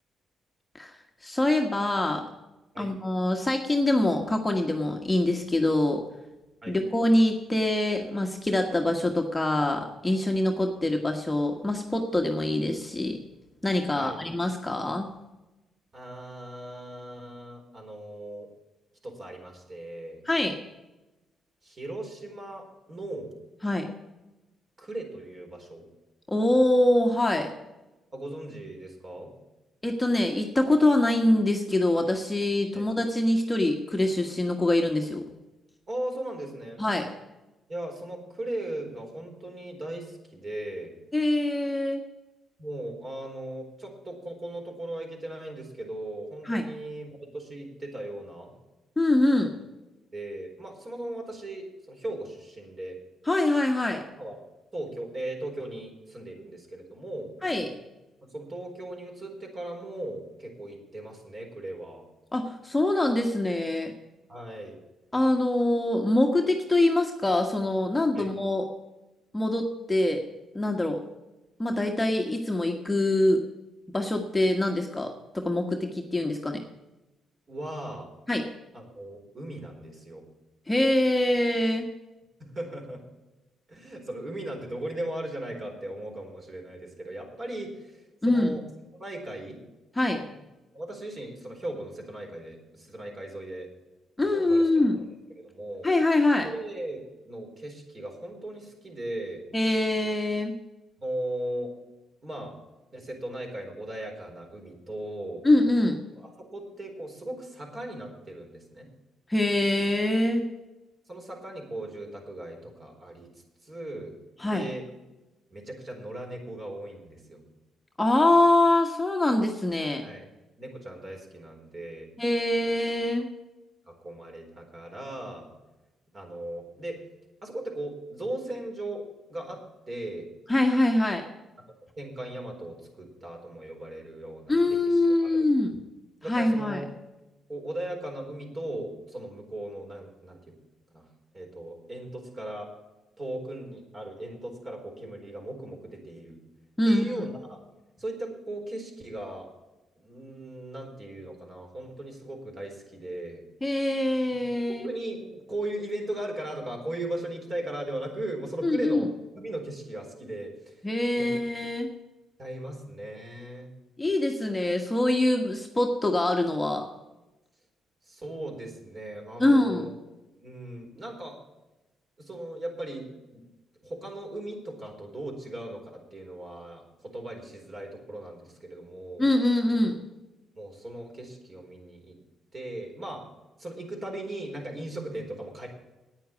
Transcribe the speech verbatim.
そういえば、あはい。の、最近でも過去にでもいいんですけど、はい。旅行に行って、まあ、好きだった場所とか、印象に残ってる場所、まあ、スポットでもいいですし、何はい。かありますか？あー、あのー一つありまして、はい。広島のはい。呉という場所、おー、はい。あ、ご存知ですか？えっとね、行ったことはないんですけど、私、はい。友達に一人、呉出身の子がいるんですよ。ああ、そうなんですね。はい。いや、その呉が本当に大好きで、へー。もう、あの、ちょっとここのところは行けてないんですけど、本当はい。に毎年行ってたような、うんうん。で、まあ、そもそも私、その兵庫出身で、はいはいはい。今は東京、えー東京に住んでいるんですけれども、はい。その東京に移ってからも結構行ってますね、呉は。あ、そうなんですね。はい。あの、目的と言いますか、その、何度はい。も戻って、なんだろう。まあ、大体いつも行く場所って何ですかとか目的っていうんですかね。は、はい。あの、海なんですよ。へえ。その海なんてどこにでもあるじゃないかって思うかもしれないですけど、やっぱり、うその、瀬ん。戸内海、はい。私自身、その兵庫の瀬戸内海で、瀬戸内海沿いで、うあの、生まれ育ったんでんうん。すけれども、はいはいは呉の景色が本当に好きで、い。へえ。おまあ、ね瀬戸内海の穏やかな海と、うんうん。あそこってこうすごく坂になってるんですね。へえ。その坂にこう住宅街とかありつつ、はい。で、めちゃくちゃ野良猫が多いんですよ。ああ、そうなんですね。はい。猫ちゃん大好きなんで、へえ。囲まれながら、あの、で、あそこってこう造船所があって、はいはいはい。あの戦艦大和を作ったとも呼ばれるよううな歴史がある。ーん。だかはいらその、はい。こう穏やかな海と、その向こうの、なん、なんていうかな、えっと、煙突から、遠くにある煙突からこう煙がもくもく出ているっうんていうような、そういったこう景色が、うーん、なんていうのかな、本当にすごく大好きで、へ特え。にこういうイベントがあるからとか、こういう場所に行きたいからではなく、もうそのうん呉のうん。海の景色が好きで、いや、めっへえ。ちゃいますね。いいですね。そういうスポットがあるのは。そうですね。あうの、ん。うん、なんか、その、やっぱり、他の海とかとどう違うのかっていうのは言葉にしづらいところなんですけれども、うんうんうん。もうその景色を見に行って、まあ、その行くたびになんか飲食店とかも帰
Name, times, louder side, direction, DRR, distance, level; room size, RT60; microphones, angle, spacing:
voice 1, 1.2-2.2 2.8-6.0 6.7-13.2 13.6-15.1 20.2-20.6 23.6-23.9 26.3-27.5 29.8-35.2 36.8-37.1 41.1-42.0 46.5-46.6 49.0-49.5 53.3-54.0 57.4-57.8 62.3-63.9 65.1-68.7 69.3-70.2 70.5-71.0 71.6-73.4 73.9-76.6 78.3-78.5 80.7-81.9 88.2-88.5 89.9-90.2 94.2-95.0 95.8-96.5 99.5-100.5 105.4-106.0 109.3-110.5 114.4-114.7 118.0-120.0 122.2-123.3 130.5-131.2 134.5-135.7 136.3-136.9 146.8-147.1 153.6-154.9 158.6-159.1 160.8-161.9 164.0-166.8 169.4-169.9 179.2-180.0, left 1 dB, 15° left, 2 dB, 1.4 m, -24 dB
voice 2, 15.9-18.5 19.0-20.2 21.6-23.3 24.8-25.9 28.1-29.3 32.7-32.9 35.9-36.8 37.7-40.9 42.6-48.5 50.1-53.0 54.2-54.4 54.7-57.3 58.3-62.0 64.3-64.8 68.1-68.3 77.5-78.1 78.7-80.3 82.4-83.0 83.7-88.6 89.0-89.6 90.7-93.7 94.2-94.8 95.4-95.9 96.4-99.4 101.0-101.7 102.2-102.5 102.9-105.5 106.2-108.9 111.1-113.3 113.6-114.1 114.5-114.8 115.5-117.4 120.0-120.2 120.6-122.1 123.9-125.5 126.1-127.0 127.4-130.3 132.0-135.5 136.2-136.9 137.5-140.4 140.9-141.1 141.3-142.7 143.2-146.4 146.8-147.6 148.0-149.5 150.0-153.4 154.3-154.4 154.8-159.1 159.3-160.8 161.1-161.3 162.4-163.7 168.1-169.9 170.4-171.4 172.2-173.1 173.3-173.4 173.8-179.3 180.6-182.2 182.5-183.2 183.6-185.7, right 1 dB, 35° right, 2 dB, 4.2 m, -38 dB
9.6 x 9.1 x 8.3 m, 1.0 s
cardioid pair, 90°, 0 cm